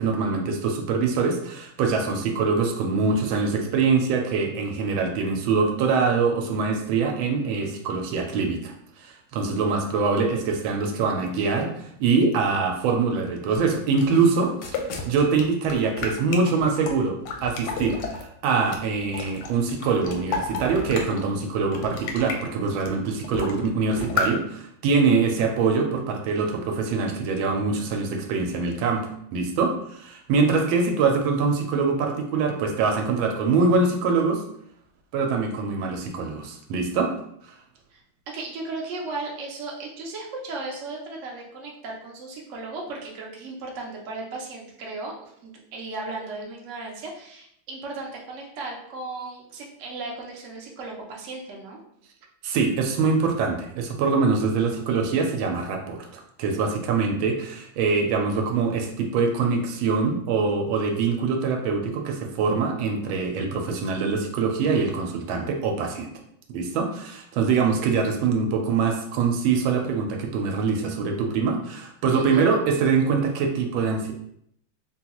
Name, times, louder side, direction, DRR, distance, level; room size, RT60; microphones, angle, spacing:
voice 1, 0.0-8.7 9.0-11.7 12.0-14.8 15.1-34.4 35.1-37.1 52.4-66.1 66.5-74.1, right 4 dB, 80° right, 3 dB, 1.3 m, -24 dB
sound 1, 13.5-18.2 18.6-21.2 21.6-22.4 22.8-22.9 23.2-23.7 24.0-24.3, left 4 dB, 70° left, 1.0 m, -32 dB
voice 2, 38.3-45.1 45.4-51.8 72.1-72.4, right 3 dB, 65° right, -1 dB, 0.7 m, -36 dB
3.7 x 2.3 x 2.9 m, 0.72 s
omnidirectional pair, 2.2 m